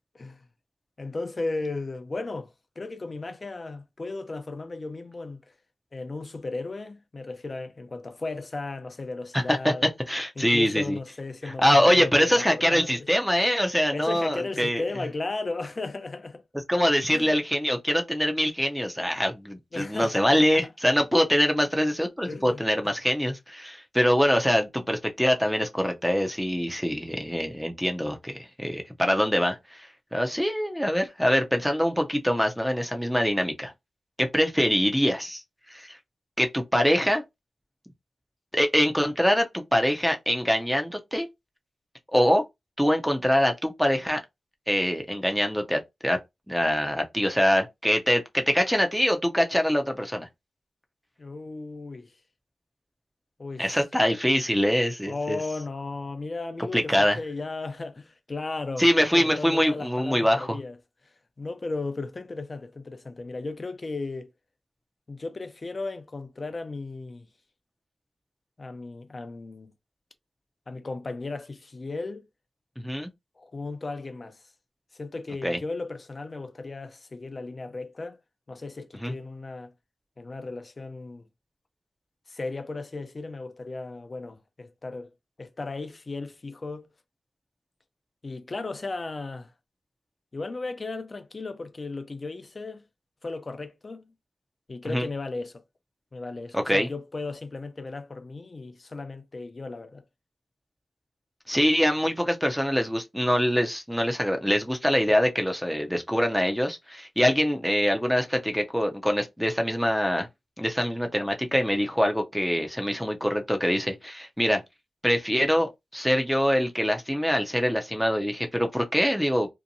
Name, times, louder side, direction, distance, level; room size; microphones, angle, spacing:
voice 1, 1.0-5.4 5.9-9.9 10.4-13.1 13.9-16.4 17.1-17.4 19.7-20.7 22.2-23.0 51.2-52.1 53.4-53.7 55.0-60.8 61.4-64.3 65.1-67.3 68.6-69.7 70.7-72.3 73.4-74.4 74.9-78.2 78.5-79.7 80.2-81.3 82.3-85.1 85.4-86.9 88.2-89.5 90.3-92.8 93.2-94.1 94.7-95.6 96.1-100.0, left 3 dB, 45° left, 0.5 m, -35 dB
voice 2, 9.3-9.7 10.1-11.0 11.4-14.8 16.7-33.7 34.2-35.4 35.7-36.0 36.4-37.2 38.5-41.3 42.1-42.4 42.8-44.2 44.7-46.2 46.5-50.3 53.6-55.4 56.6-57.2 58.8-60.6 72.8-73.1 75.4-75.6 79.0-79.1 94.9-95.1 96.5-96.9 101.5-110.3 110.6-114.6 115.0-119.5, equal, ahead, 0.6 m, -24 dB
2.8 x 2.1 x 2.6 m
cardioid pair, 50°, 0 cm